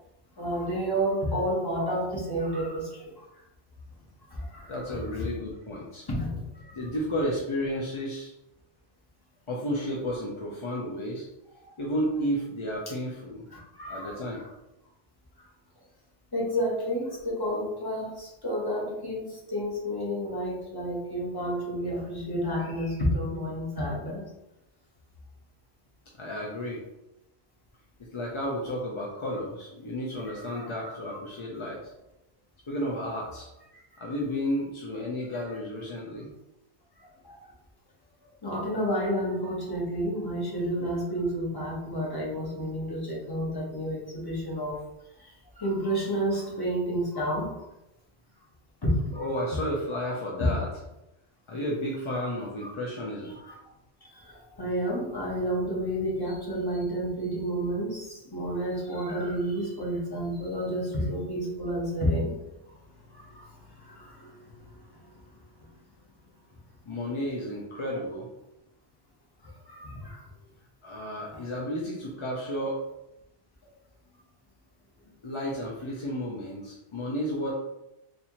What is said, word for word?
uh, they are all part of the same tapestry. That's a really good point. The difficult experiences often shape us in profound ways, even if they are painful at the time. Exactly, it's the contrast uh, that gives things meaning, right? Like you can't truly appreciate happiness without knowing sadness. I agree. It's like how we talk about colors. You need to understand dark to appreciate light. Speaking of art, have you been to any galleries recently? Not in a while, unfortunately. My schedule has been so packed, but I was meaning to check out that new exhibition of Impressionist paintings down. Oh, I saw a flyer for that. Are you a big fan of Impressionism? I am. I love the way they capture light and fleeting moments. Monet's water lilies, for example, are just so peaceful and serene. Monet is incredible. Uh, his ability to capture light and fleeting moments. Monet is what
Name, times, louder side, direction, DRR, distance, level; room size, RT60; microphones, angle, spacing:
voice 1, 0.4-3.3 4.3-5.2 6.1-6.9 11.6-11.7 13.5-14.5 16.3-24.2 30.3-31.2 33.7-34.0 35.4-35.5 37.0-37.5 38.4-44.8 45.2-47.6 48.8-49.2 50.4-50.5 52.2-52.3 52.6-52.7 53.3-53.6 54.0-62.3 63.0-65.0 69.4-70.3, equal, 20° left, -4 dB, 0.9 m, -31 dB
voice 2, 4.7-6.1 6.7-8.3 9.5-11.3 11.8-13.4 13.9-14.4 26.2-26.8 28.1-31.8 32.7-33.5 34.0-36.3 49.2-50.7 51.5-53.4 66.9-68.3 70.8-72.9 75.2-77.5, equal, 45° left, -3 dB, 0.4 m, -32 dB
4.1 x 2.6 x 2.9 m, 0.88 s
omnidirectional pair, 1.2 m